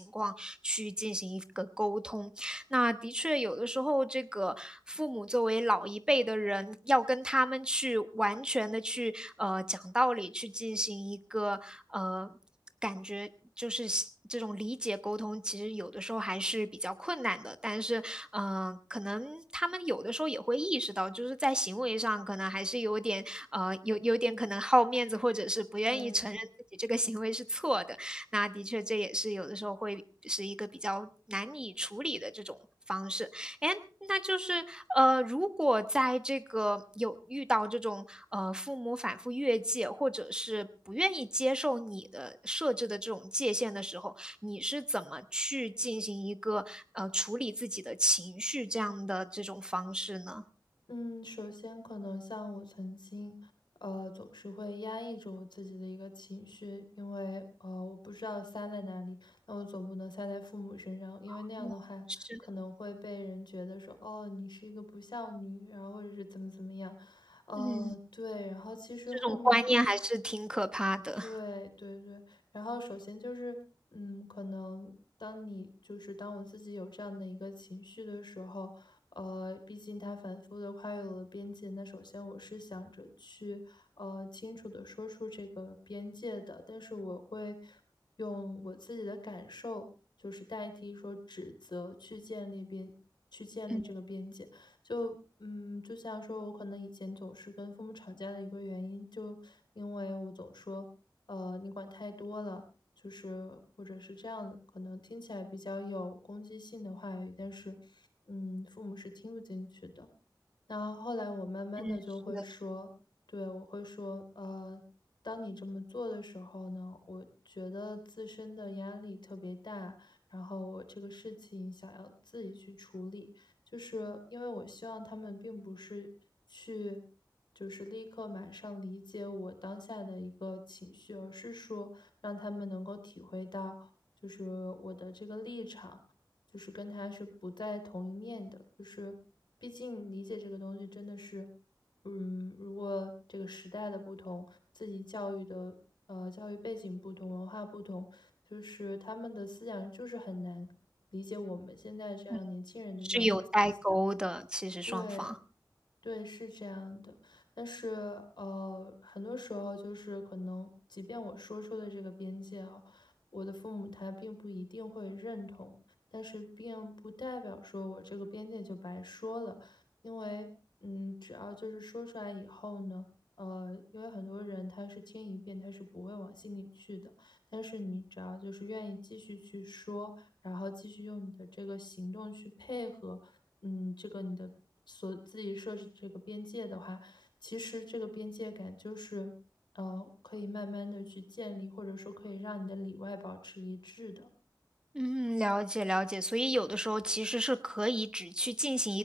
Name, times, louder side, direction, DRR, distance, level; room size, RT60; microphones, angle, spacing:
voice 1, 0.0-12.3 12.8-13.3 13.6-26.5 26.8-32.6 32.9-50.4 61.3-61.7 62.1-62.4 67.6-67.9 69.1-71.3 93.7-93.8 111.8-112.0 112.3-112.4 153.0-155.4 194.9-199.0, equal, 10° right, 10 dB, 1.1 m, -32 dB
voice 2, 25.8-26.3 50.9-53.5 53.8-69.6 71.2-73.6 73.9-74.9 75.2-87.8 88.2-89.8 90.2-92.9 93.3-100.8 101.3-102.6 103.0-110.1 110.7-112.9 113.3-114.8 115.2-126.1 126.5-127.0 127.6-133.9 134.2-136.0 136.5-139.1 139.6-141.5 142.0-145.7 146.1-150.7 151.1-153.4 154.8-155.3 156.0-165.8 166.1-170.5 170.8-173.0 173.4-184.5 184.9-189.3 189.7-194.3, left 2 dB, 70° left, 7 dB, 3.7 m, -42 dB
19.0 x 19.0 x 3.2 m, 0.35 s
wide cardioid pair, 45°, 8 cm